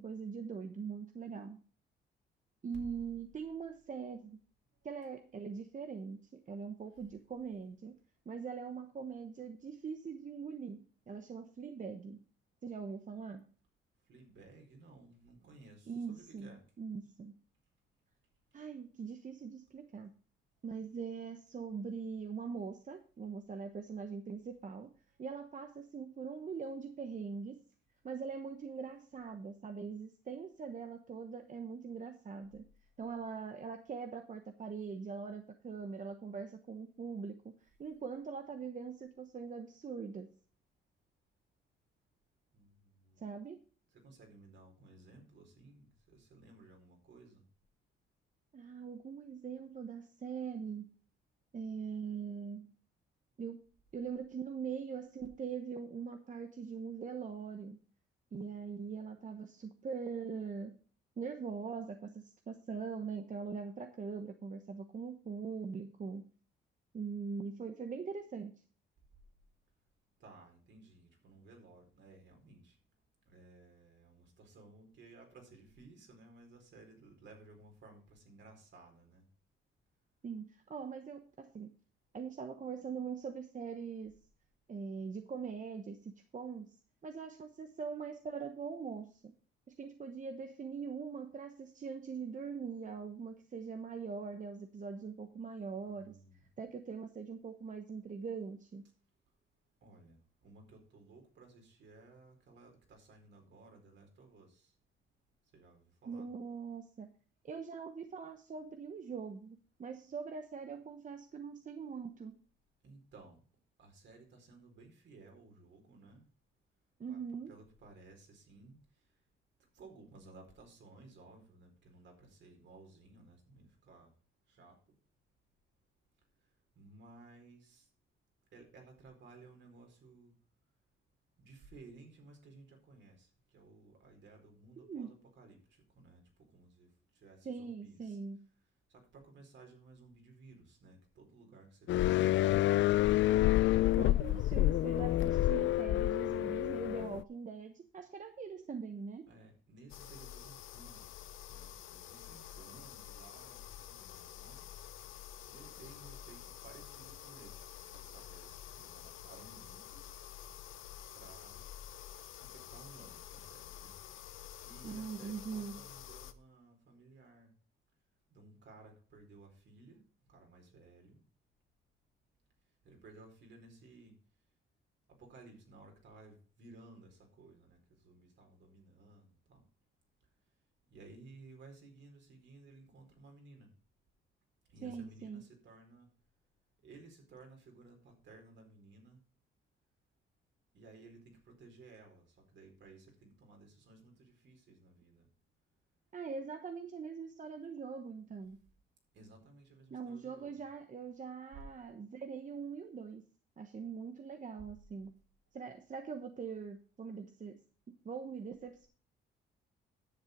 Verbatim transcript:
Coisa de doido, muito legal. E tem uma série que ela é, ela é diferente, ela é um pouco de comédia, mas ela é uma comédia difícil de engolir. Ela chama Fleabag. Você já ouviu falar? Fleabag? Não, não conheço. Sobre o que Isso, que é? isso. Ai, que difícil de explicar. Mas é sobre uma moça, uma moça ela é a personagem principal, e ela passa assim por um milhão de perrengues, mas ela é muito engraçada, sabe? A existência dela toda é muito engraçada. Então ela, ela quebra a quarta parede, ela olha para a câmera, ela conversa com o público, enquanto ela tá vivendo situações absurdas, sabe? Você consegue me dar algum exemplo, assim? Você você lembra de alguma coisa? Ah, algum exemplo da série? É, Eu, eu lembro que no meio, assim, teve uma parte de um velório. E aí ela tava super nervosa com essa situação, né? Então ela olhava pra câmera, conversava com o público. E foi, foi bem interessante. Tá, entendi. Tipo, num velório. É, realmente. É uma situação que é pra ser difícil, né? Mas a série leva de alguma forma pra ser engraçada, né? Sim. Oh, mas eu, assim, a gente tava conversando muito sobre séries, é, de comédia, sitcoms, mas eu acho que vocês são mais para a hora do almoço. Acho que a gente podia definir uma para assistir antes de dormir, alguma que seja maior, né? Os episódios um pouco maiores, até que o tema seja um pouco mais intrigante. Olha, uma que eu tô louco pra assistir é aquela que tá saindo agora, The Last of Us. Você já ouviu falar? Nossa, eu já ouvi falar sobre o jogo, mas sobre a série eu confesso que eu não sei muito. Então, a série tá sendo bem fiel ao jogo, né? Pa- pa- Uhum, Pelo que parece, assim, com algumas adaptações, óbvio, né? Porque não dá pra ser igualzinho, né? Também ficar chato. Mas el- ela trabalha um negócio diferente, mas que a gente já conhece, que é o- a ideia do mundo pós-apocalíptico, né? Tipo, como se tivesse sei, zumbis. sei. Só que pra começar já não é zumbi de vírus, né? Que todo lugar que você Os filmes que eu já assisti até de zumbis, meio The Walking Dead, acho que era vírus também, né? é, nesse eles usam fungos, né? Existem fungos lá, e ele tem um efeito parecido com esse. Só que eles adaptaram muito pra afetar humanos também, né? E a Ah, série passa entendi. num drama familiar de um cara que perdeu a filha, um cara mais velho. Ele perdeu a filha nesse apocalipse, na hora que tava virando essa coisa, né? Que os zumbis estavam dominando e tal. E aí vai seguindo, seguindo, ele encontra uma menina. E essa Sei, menina sei. se torna. Ele se torna a figura paterna da menina. E aí ele tem que proteger ela. Só que daí pra isso ele tem que tomar decisões muito difíceis na vida. Ah, é exatamente a mesma história do jogo, então. Exatamente a mesma Não, o história do jogo eu jogo. já, eu já zerei o um e o dois. Achei muito legal, assim. Será, será que eu vou ter. Vou me decep- vou me decepcionar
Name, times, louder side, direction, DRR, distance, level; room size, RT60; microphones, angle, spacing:
voice 1, 0.0-1.6 2.6-4.4 4.8-8.0 8.3-12.2 12.6-13.5 15.9-16.5 16.8-17.3 18.5-20.1 20.6-24.9 25.2-27.6 28.0-32.7 33.0-40.3 43.2-43.6 48.5-50.9 51.5-52.7 53.4-53.6 53.9-57.8 58.3-60.8 61.2-66.2 66.9-68.6 80.2-81.7 82.1-84.2 84.7-86.8 87.0-89.3 89.8-96.2 96.6-98.8 106.1-107.1 107.4-112.3 117.0-117.5 134.8-135.1 137.4-138.4 144.0-149.3 164.8-165.8 184.8-185.4 196.1-198.6 199.9-203.3 203.6-205.1 205.5-207.6 207.9-208.9, right 6 dB, 40° right, 7 dB, 1.1 m, -42 dB
voice 2, 14.1-16.6 42.5-43.3 43.9-47.4 70.2-72.8 73.3-79.2 95.9-96.5 99.8-104.7 105.5-106.3 112.8-113.4 113.8-116.2 117.1-117.2 117.5-118.8 119.7-124.1 124.5-124.9 126.8-127.9 128.5-130.3 131.4-136.2 136.5-138.2 138.9-143.9 144.2-144.5 149.3-154.7 155.5-157.6 157.9-160.0 161.1-161.6 162.4-163.9 164.6-167.5 168.3-171.2 172.8-174.2 175.2-179.6 180.9-183.7 184.7-186.1 186.8-189.2 190.7-195.3 199.1-200.6, right 3 dB, 65° right, 3 dB, 4.4 m, -57 dB
sound 1, 141.9-147.2, left 15 dB, 70° left, 0.4 m, -28 dB
sound 2, 149.9-166.3, left 11 dB, 90° left, 0.9 m, -49 dB
10.5 x 7.3 x 5.2 m, 0.39 s
cardioid pair, 90°, 20 cm